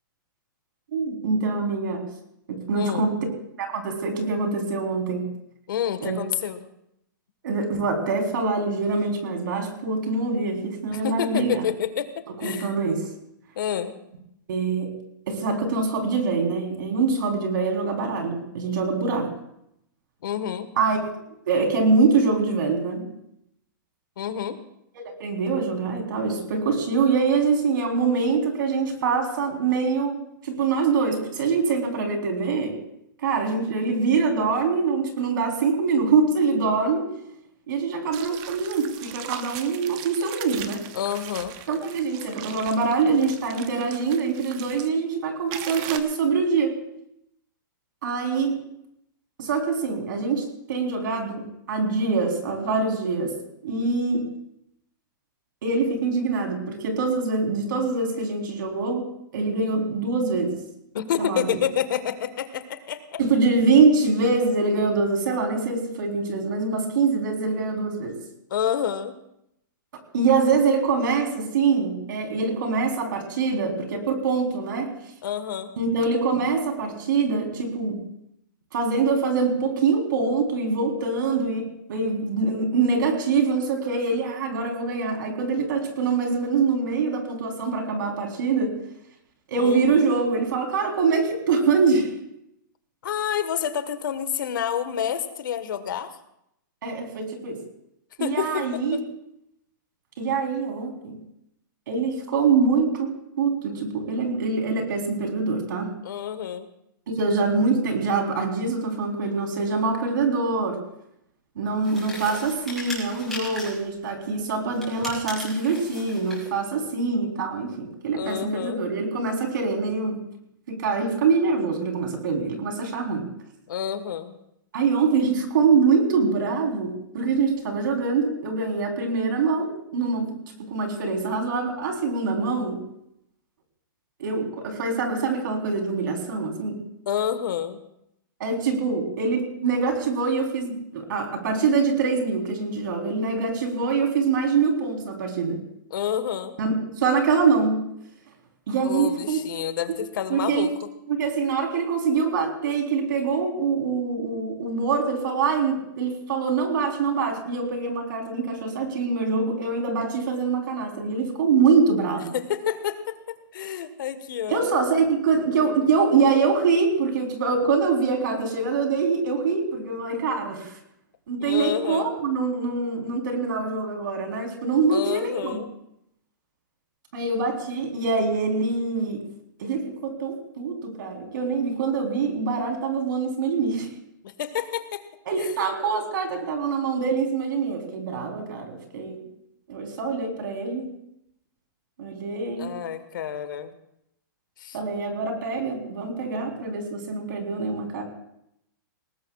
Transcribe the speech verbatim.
Então, amiga, não te Hum, contei o que aconteceu, o que que aconteceu ontem. hum, o que aconteceu? Eu vou até falar ligeiramente mais baixo para o outro não ouvir aqui, senão ele vai me brigar. Tô contando isso. Hum, Você sabe que eu tenho uns hobby de velho, né? E um dos hobbies de velho é jogar baralho. A gente joga buraco. uhum, Ai, é que é muito jogo de velho, né? uhum, Ele aprendeu a jogar e tal, ele super curtiu. E aí, assim, é um momento que a gente passa meio, tipo, nós dois. Porque se a gente senta pra ver T V, cara, a gente, ele vira, dorme, não, tipo, não dá cinco minutos, ele dorme. E a gente acaba não ficando junto, fica cada um no seu mundo, né? uhum. Então, quando a gente senta pra jogar baralho, a gente tá interagindo entre os dois e a gente vai conversando coisas sobre o dia. Aí, só que assim, a gente tem jogado há dias, há vários dias, e ele fica indignado, porque todas as vezes, de todas as vezes que a gente jogou, ele ganhou duas vezes. Sei lá, tipo de vinte vezes ele ganhou duas vezes, sei lá, nem sei se foi vinte vezes, mas umas quinze vezes ele ganhou duas vezes. Uhum. E às vezes ele começa assim, é, e ele começa a partida, porque é por ponto, né? Uhum. Então ele começa a partida, tipo, fazendo eu fazer um pouquinho ponto e voltando e, e negativo, não sei o que. E ele, ah, agora eu vou ganhar. Aí quando ele tá, tipo, no, mais ou menos no meio da pontuação para acabar a partida, eu viro o Uhum. jogo. Ele fala, cara, como é que pode? Ai, você tá tentando ensinar o mestre a jogar? É, foi tipo isso. E aí, e aí ontem, ele ficou muito puto, tipo, ele, é- ele, ele é péssimo perdedor, tá? Uhum. E eu já há muito tempo, já há dias eu tô falando com ele, não seja mal perdedor. Não, não faça assim, é um jogo, a gente tá aqui só pra relaxar, se divertir, não faça assim e tal, enfim, porque ele é péssimo Uhum. perdedor. E ele começa a querer meio ficar, ele fica meio nervoso quando ele começa a perder, ele começa a achar ruim. Uhum. Aí ontem a gente ficou muito bravo, porque a gente tava jogando, eu ganhei a primeira mão, numa, tipo, com uma diferença razoável. A segunda mão, eu, foi, sabe, sabe aquela coisa de humilhação, assim? Uhum. É tipo, ele negativou e eu fiz. A, a partida é de três mil que a gente joga. Ele negativou e eu fiz mais de mil pontos na partida. Uhum. Na- só naquela mão. E aí ele O ficou. bichinho deve ter ficado Porque, ele- maluco. porque assim, na hora que ele conseguiu bater e que ele pegou o, o, o, o morto, ele falou, ai, ele falou, não bate, não bate. E eu peguei uma carta que encaixou certinho no meu jogo, eu ainda bati fazendo uma canastra. E ele ficou muito bravo. Ai, que Eu só ódio. sei que, que, eu, que eu. E aí eu ri, porque tipo, eu- quando eu vi a carta chegando, eu, dei, eu ri, porque eu falei, cara, não tem nem Uhum. como não, não, não terminar o jogo agora, né? Tipo, não, não tinha nem Uhum. como. Aí eu bati, e aí ele. Ele ficou tão puto, cara, que eu nem vi. Quando eu vi, o baralho tava voando em cima de mim. Ele sacou as cartas que estavam na mão dele em cima de mim. Eu fiquei brava, cara. Eu fiquei. Eu só olhei pra ele, olhei, Ai, cara. falei, agora pega, vamos pegar pra ver se você não perdeu nenhuma carta.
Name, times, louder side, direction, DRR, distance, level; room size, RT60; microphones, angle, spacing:
voice 1, 0.9-2.1 2.5-3.2 3.6-5.3 6.0-6.2 7.4-11.6 12.4-13.1 14.5-15.0 15.3-19.3 20.8-21.1 21.5-23.1 24.9-32.8 33.2-37.1 37.7-40.8 41.7-46.8 48.0-48.6 49.4-53.4 53.6-54.3 55.6-60.6 61.2-61.5 63.2-68.2 70.1-74.9 75.8-78.0 78.7-88.8 89.5-92.1 96.8-97.6 98.2-99.0 100.2-101.2 101.9-105.9 107.1-110.8 111.6-120.2 120.7-123.3 124.7-130.3 130.7-132.8 134.2-136.8 138.4-145.6 146.6-147.8 148.7-149.4 150.3-150.7 151.1-162.3 164.5-170.7 171.3-175.6 177.1-179.2 179.6-183.9 185.3-189.2 189.7-190.9 192.0-192.7 194.7-198.0, right 4 dB, 70° right, 2 dB, 3.7 m, -24 dB
voice 2, 2.7-3.1 5.7-6.6 10.9-12.7 13.5-13.9 20.2-20.7 24.2-24.6 40.9-41.5 60.9-63.2 68.5-69.2 75.2-75.7 89.6-90.1 93.0-96.2 98.2-99.0 106.0-106.7 118.1-118.8 123.7-124.4 137.1-137.8 145.9-146.6 148.8-150.7 162.3-164.8 171.4-172.1 174.9-175.7 184.2-185.0 185.4-185.5 192.6-193.7 194.6-194.8, left 9 dB, 70° left, 10 dB, 1.4 m, -29 dB
sound 1, 38.1-44.9 45.5-46.0, right 11 dB, 35° right, 0.9 m, -39 dB
sound 2, 111.8-113.9 114.7-116.5, left 2 dB, ahead, 6.3 m, -37 dB
21.0 x 18.5 x 2.4 m, 0.79 s
hypercardioid pair, 145°, 11 cm